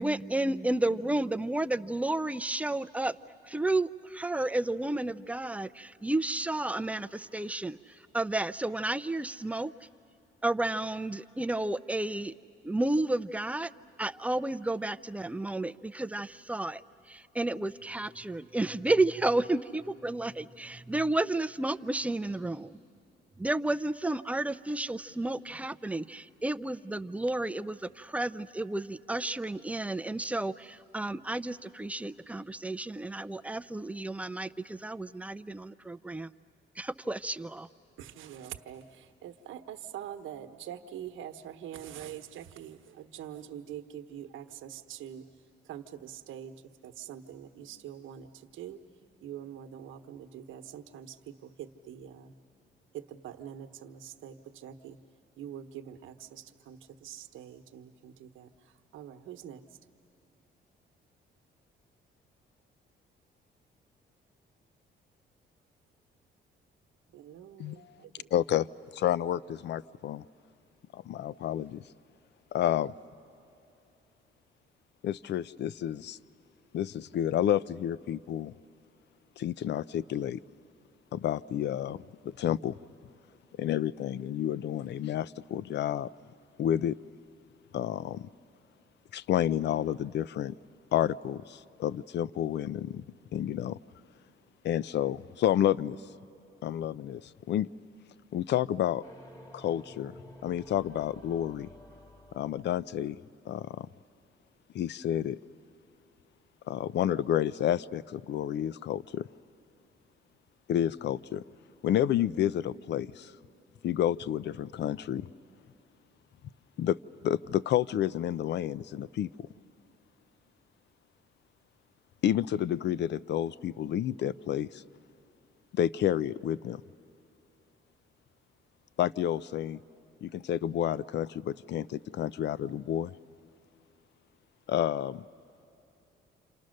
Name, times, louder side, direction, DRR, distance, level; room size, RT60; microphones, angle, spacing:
voice 1, 0.0-3.2 3.4-9.7 10.4-12.3 12.6-13.7 14.0-22.8 23.4-36.3 36.8-37.7, right 2 dB, 5° right, 12 dB, 0.5 m, -32 dB
voice 2, 38.0-45.3 45.6-48.8 49.2-52.3 52.9-55.0 55.4-59.8 67.1-68.3, right 10 dB, 85° right, 8 dB, 1.1 m, -45 dB
voice 3, 68.3-68.7 68.9-70.2 70.9-71.8 72.5-72.9 75.0-76.2 76.7-78.5 79.4-80.4 81.1-82.8 83.6-86.1 86.6-87.0 87.7-88.3 89.1-90.6 90.9-93.0 93.3-93.8 94.6-96.0 96.6-97.7 98.3-99.0 99.5-100.1 100.4-101.7 102.3-103.2 103.5-103.9 104.7-105.4 106.7-109.3 110.7-111.4 111.8-113.3 113.8-115.3 116.8-117.0 117.2-119.5 122.2-124.8 125.7-126.8 129.0-129.8 130.2-133.1 134.7-135.2, left 11 dB, 60° left, 19 dB, 0.5 m, -30 dB
sound 1, 99.0-103.1, left 1 dB, 15° left, 2.1 m, -52 dB
28.0 x 27.5 x 6.5 m, 2.9 s
cardioid pair, 90°, 20 cm